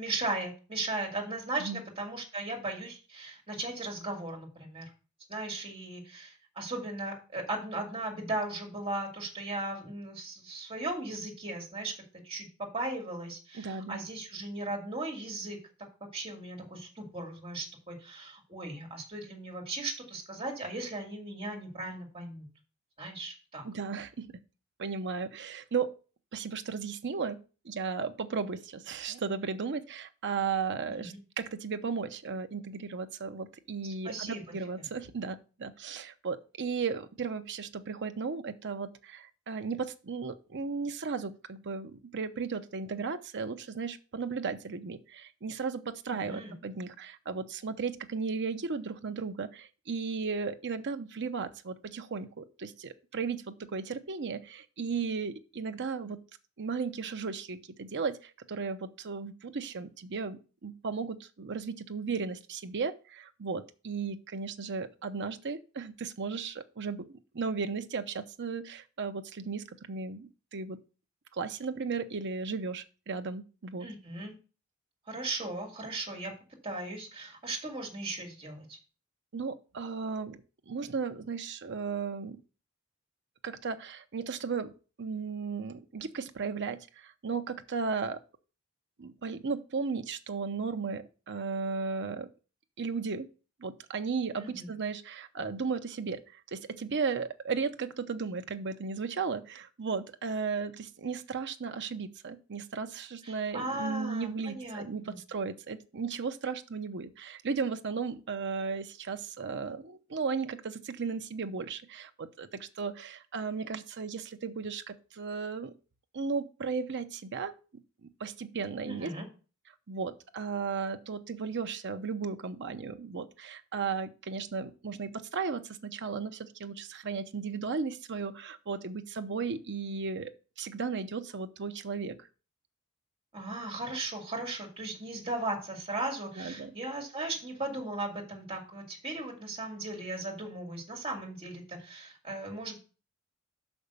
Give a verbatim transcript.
Мешает, мешает однозначно, Мгм. потому что я боюсь начать разговор, например. Знаешь, и особенно, э, од одна беда уже была, то, что я в н в с в своем языке, знаешь, как-то чуть-чуть побаивалась, Да-да. а здесь уже не родной язык. Так вообще у меня такой ступор, знаешь, такой: "Ой, а стоит ли мне вообще что-то сказать, а если они меня неправильно поймут?" Знаешь, так. Да, понимаю. Ну, спасибо, что разъяснила. Я попробую сейчас что-то придумать, а, ш Мгм. как-то тебе помочь, э, интегрироваться, вот, и Спасибо тебе. адаптироваться. Да, да. Вот. И первое вообще, что приходит на ум, это вот, а, не подс ну, не сразу как бы при придёт эта интеграция. Лучше, знаешь, понаблюдать за людьми, не сразу подстраиваться Мгм. под них, а вот смотреть, как они реагируют друг на друга, и иногда вливаться вот потихоньку. То есть, э, проявить вот такое терпение и иногда вот маленькие шажочки какие-то делать, которые вот в будущем тебе, м, помогут развить эту уверенность в себе. Вот. И, конечно же, однажды ты сможешь уже б на уверенности общаться, а, вот с людьми, с которыми ты вот в классе, например, или живешь рядом. Вот. Мгм. Хорошо, хорошо, я попытаюсь. А что можно еще сделать? Ну, а, можно, знаешь, э, как-то не то чтобы, м, гибкость проявлять, но как-то, м, поль ну, помнить, что нормы, э, и люди, вот они Мгм. обычно, знаешь, э, думают о себе. То есть о тебе редко кто-то думает, как бы это ни звучало. Вот, э, то есть не страшно ошибиться, не страшно не А, влиться, не понятно. подстроиться. Это ничего страшного не будет. Людям в основном, э, сейчас, э, ну, они как-то зациклены на себе больше. Вот, так что, а, мне кажется, если ты будешь как-то, ну, проявлять себя, м, постепенно и Мгм. медленно, вот, а, то ты вольёшься в любую компанию. Вот. А, конечно, можно и подстраиваться сначала, но всё-таки лучше сохранять индивидуальность свою, вот, и быть собой, и всегда найдётся вот твой человек. А, хорошо, хорошо. То есть не сдаваться сразу. Да-да. Я, знаешь, не подумала об этом так. Вот теперь вот на самом деле я задумываюсь. На самом деле-то, э, может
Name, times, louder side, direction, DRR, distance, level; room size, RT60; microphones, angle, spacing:
voice 1, 0.0-4.9 5.3-11.9 12.2-15.6 16.1-22.5 23.0-23.6 30.9-31.2 34.0-34.4 46.1-46.5 73.8-74.3 75.1-76.3 76.6-78.8 94.4-94.7 103.2-105.2 118.9-119.3 133.3-142.8, right 2 dB, 25° right, 0 dB, 2.3 m, -37 dB
voice 2, 13.5-14.0 23.6-24.4 24.8-25.9 26.3-56.2 56.6-70.8 71.3-73.9 79.3-80.4 80.7-82.4 83.4-84.7 85.0-88.2 89.0-92.3 92.8-93.3 93.6-115.7 116.1-119.1 119.9-130.3 130.6-132.3 136.4-136.8, right 5 dB, 55° right, 8 dB, 0.7 m, -35 dB
6.0 x 5.3 x 6.7 m, 0.36 s
head